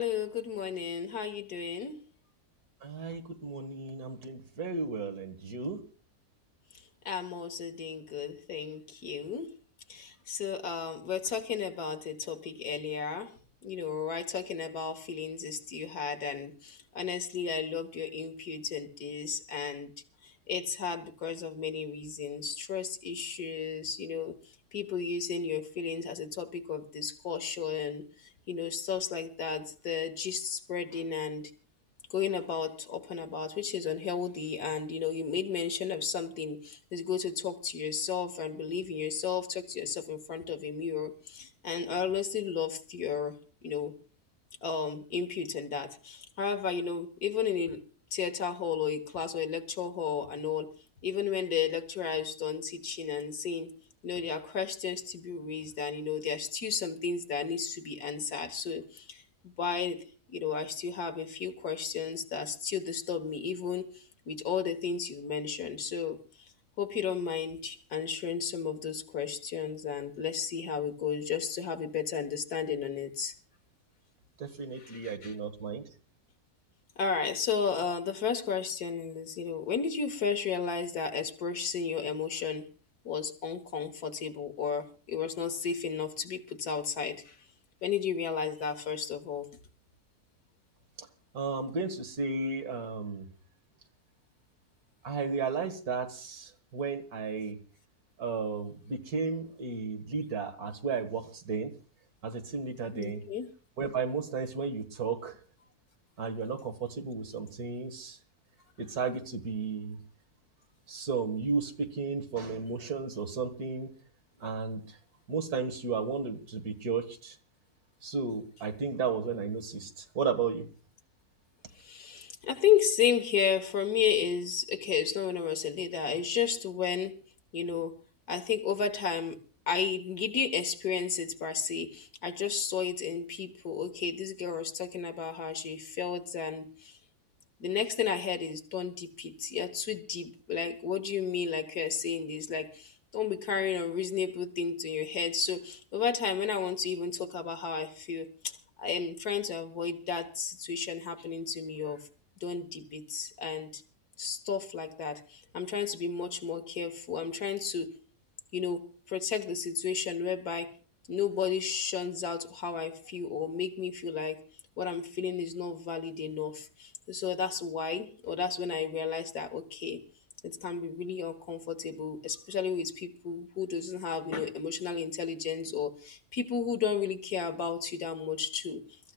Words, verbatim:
Hello, good morning. How are you doing? Hi, good morning. I'm doing very well, and you? I'm also doing good, thank you. So, um, we're talking about a topic earlier. You know, we're talking about feelings you still had, and honestly, I loved your input on this. And it's hard because of many reasons, trust issues. You know, people using your feelings as a topic of discussion. You know, stuff like that. The gist spreading and going about up and about, which is unhealthy. And you know, you made mention of something is go to talk to yourself and believe in yourself, talk to yourself in front of a mirror. And I honestly loved your, you know, um input on that. However, you know, even in a theater hall or a class or a lecture hall and all, even when the lecturer is done teaching and saying, you know, there are questions to be raised and you know there are still some things that needs to be answered. So why you know I still have a few questions that still disturb me even with all the things you mentioned. So hope you don't mind answering some of those questions and let's see how it goes just to have a better understanding on it. Definitely, I do not mind. All right, so uh, the first question is, you know, when did you first realize that expressing your emotion was uncomfortable or it was not safe enough to be put outside? When did you realize that, first of all? Uh, I'm going to say um, I realized that when I um, became a leader at where I worked then, as a team leader then, Okay. whereby most times when you talk and you're not comfortable with some things, it's either to be some you speaking from emotions or something, and most times you are wanted to be judged. So I think that was when I noticed. What about you? I think same here for me is okay. It's not when I was a leader. It's just when you know. I think over time I didn't experience it per se. I just saw it in people. Okay, this girl was talking about how she felt, and the next thing I heard is don't deep it. You're too deep. Like, what do you mean? Like you're saying this? Like, don't be carrying unreasonable things in your head. So over time, when I want to even talk about how I feel, I am trying to avoid that situation happening to me of don't deep it and stuff like that. I'm trying to be much more careful. I'm trying to you know, protect the situation whereby nobody shuns out how I feel or make me feel like what I'm feeling is not valid enough. So that's why, or that's when I realized that okay, it can be really uncomfortable, especially with people who doesn't have you know emotional intelligence or people who don't really care about you that much too.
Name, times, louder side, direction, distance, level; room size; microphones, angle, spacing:
voice 1, 0.0-2.0 7.1-9.6 9.9-13.3 13.6-19.9 20.2-24.3 24.7-28.0 28.5-31.5 32.1-43.4 43.6-43.9 44.6-47.8 48.1-50.7 51.0-53.7 54.0-66.2 66.8-73.4 74.8-75.4 77.0-82.7 83.1-87.4 87.8-89.5 102.9-103.5 121.8-127.2 127.5-128.0 128.3-129.4 129.7-137.0 137.6-152.1 152.4-153.8 154.2-157.9 158.5-160.7 161.1-164.4 164.8-170.0 170.4-178.8, left 7 dB, 75° left, 1.8 m, -33 dB
voice 2, 2.8-5.8 74.4-75.8 91.3-93.3 95.0-97.6 98.2-101.7 102.2-103.2 103.8-105.4 106.2-108.2 108.8-110.0 110.9-113.9 114.4-114.8 115.3-117.3 118.0-120.7, right 5 dB, 75° right, 2.1 m, -34 dB
29.0 x 14.0 x 2.3 m
omnidirectional pair, 1.6 m